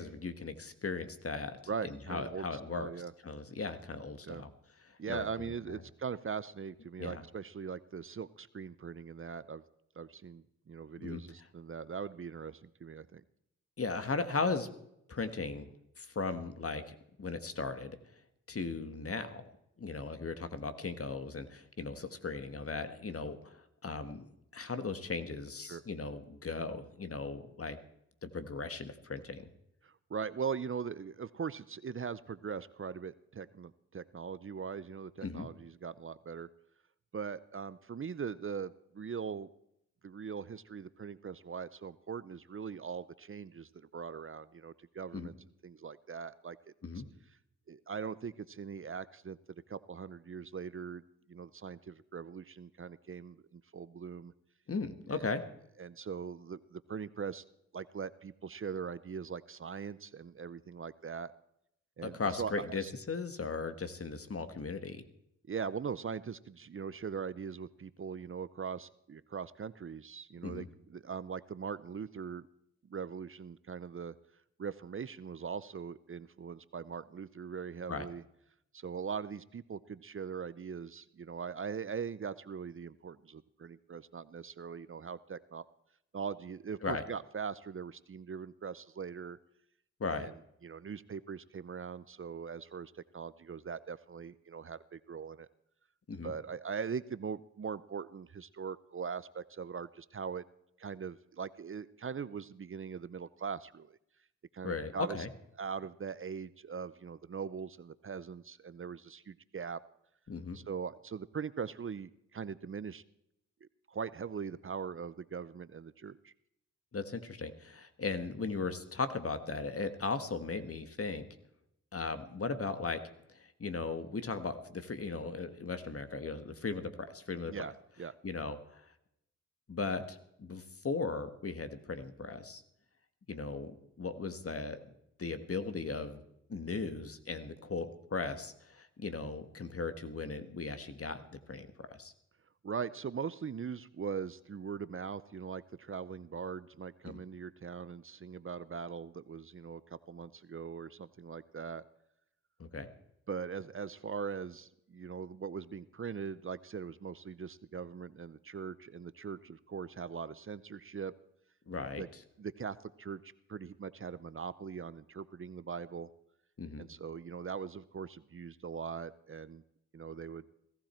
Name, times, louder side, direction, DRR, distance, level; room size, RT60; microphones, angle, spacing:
voice 1, 0.0-2.9 3.2-4.5 4.9-5.5 7.0-7.2 11.0-11.2 13.8-14.7 15.1-15.7 16.0-17.9 18.5-19.5 19.8-24.3 24.5-27.8 28.2-29.5 35.2-35.5 45.1-45.3 46.8-47.1 54.7-55.4 62.0-65.0 70.4-70.7 77.9-78.1 86.8-87.0 90.0-90.3 96.1-96.3 104.6-105.3 110.3-110.6 116.9-121.3 121.9-123.0 123.3-127.7 128.2-128.8 129.7-132.6 133.3-134.8 135.2-136.2 136.5-142.1 147.0-147.2 152.6-152.9 161.7-162.0 166.6-166.8, left 4 dB, 50° left, 10 dB, 1.6 m, -37 dB
voice 2, 1.7-3.1 4.2-4.4 5.0-9.6 10.0-13.2 25.6-25.8 29.8-36.5 37.1-39.5 40.0-45.3 45.6-46.6 47.7-49.4 49.7-51.0 51.3-54.3 55.1-55.3 55.7-57.4 57.7-61.3 62.0-62.9 65.5-72.5 72.9-74.1 74.6-78.3 78.7-85.7 86.1-89.4 90.1-95.5 96.2-100.4 100.8-104.0 104.5-105.3 105.5-109.8 110.5-113.0 113.6-116.3 127.5-128.1 142.6-149.8 150.1-151.8 153.3-161.1 162.0-162.1 162.4-166.1 166.8-169.6 169.9-170.5, right 6 dB, 45° right, 17 dB, 0.6 m, -41 dB
16.5 x 15.0 x 4.4 m, 0.77 s
cardioid pair, 50°, 30 cm